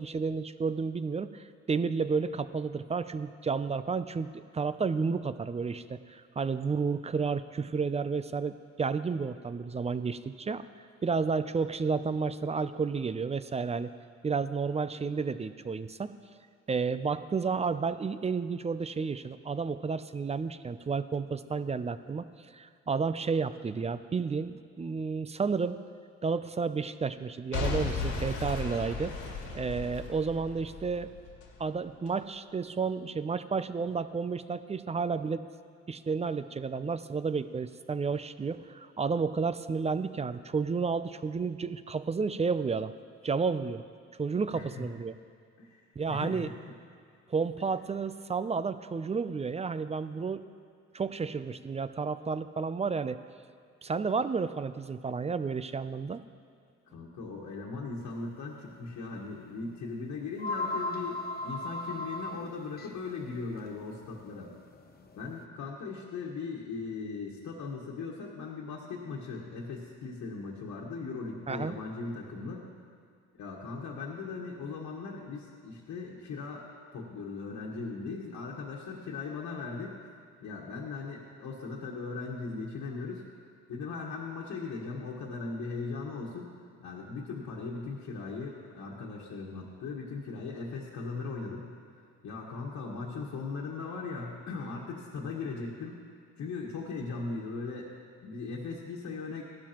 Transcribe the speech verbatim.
şeylerini hiç gördüm bilmiyorum. Demirle böyle kapalıdır falan çünkü camlar falan çünkü taraftar yumruk atar böyle işte. Hani vurur, kırar, küfür eder vesaire gergin bir ortam bir zaman geçtikçe. Birazdan çoğu kişi zaten maçlara alkollü geliyor vesaire hani biraz normal şeyinde de değil çoğu insan. E, baktığın zaman abi ben en ilginç orada şey yaşadım. Adam o kadar sinirlenmişken tuvalet pompasından geldi aklıma. Adam şey yaptıydı ya bildiğin sanırım Galatasaray Beşiktaş maçıydı. Yaralı olmuştu. T T Arena'daydı. Ee, o zaman da işte adam, maç işte son şey maç başladı on dakika on beş dakika işte hala bilet işlerini halledecek adamlar sırada bekliyor. Sistem yavaş işliyor. Adam o kadar sinirlendi ki abi. Çocuğunu aldı. Çocuğunun kafasını şeye vuruyor adam. Cama vuruyor. Çocuğunun kafasını vuruyor. Ya hani pompa atını salla adam çocuğunu vuruyor ya. Hani ben bunu çok şaşırmıştım ya. Taraftarlık falan var yani. Sende var mı böyle fanatizm falan ya böyle şey anlamda? Kanka o eleman insanlıktan çıkmış ya. Hani bir tribüne girince herkes bir insan kimliğini orada bırakıp öyle giriyor galiba o statlara. Ben kanka işte bir e, stat anısı diyorsak ben bir basket maçı, Efes Kilse'nin maçı vardı. Euroleague'de yabancı bir takımla. Ya kanka bende de hani o zamanlar biz işte kira topluyoruz, öğrenci evindeyiz. Arkadaşlar kirayı bana verdi. Ya ben de hani o sırada tabii öğrenciyiz, geçinemiyoruz. Dedim hem maça gideceğim, o kadar hani bir heyecanı olsun. Yani bütün parayı, bütün kirayı arkadaşlarım attı, bütün kirayı Efes kazanır oynadım. Ya kanka maçın sonlarında var ya artık stada girecektim. Çünkü çok heyecanlıydı böyle bir Efes bir sayı öne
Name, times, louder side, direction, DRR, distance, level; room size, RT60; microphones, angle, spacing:
voice 1, 0.0-10.6 11.0-13.9 14.2-16.1 16.7-25.8 26.2-29.1 29.5-31.1 31.6-35.4 35.9-42.9 43.2-43.8 44.2-45.1 46.0-46.5 47.3-50.4 50.9-53.2 53.8-56.2 71.5-71.8, right 5 dB, 20° right, 13 dB, 0.4 m, -31 dB
Boom / Shatter / Crushing, 27.5-31.5 32.1-32.2, left 4 dB, 90° left, 1.8 m, -35 dB
voice 2, 44.5-44.9 45.6-45.8 46.1-46.5 55.2-55.3 56.9-64.5 65.1-72.7 73.4-76.6 76.9-80.0 80.4-83.2 83.7-86.5 86.8-91.7 92.2-96.0 96.4-97.9 98.2-99.4, left 4 dB, 70° left, -4 dB, 1.5 m, -38 dB
sound 1, 58.0-58.3 58.6-58.7 59.8-59.9 60.2-65.4, left 2 dB, 30° left, 1.0 m, -38 dB
16.5 x 12.0 x 3.0 m, 2.2 s
cardioid pair, 90°, 30 cm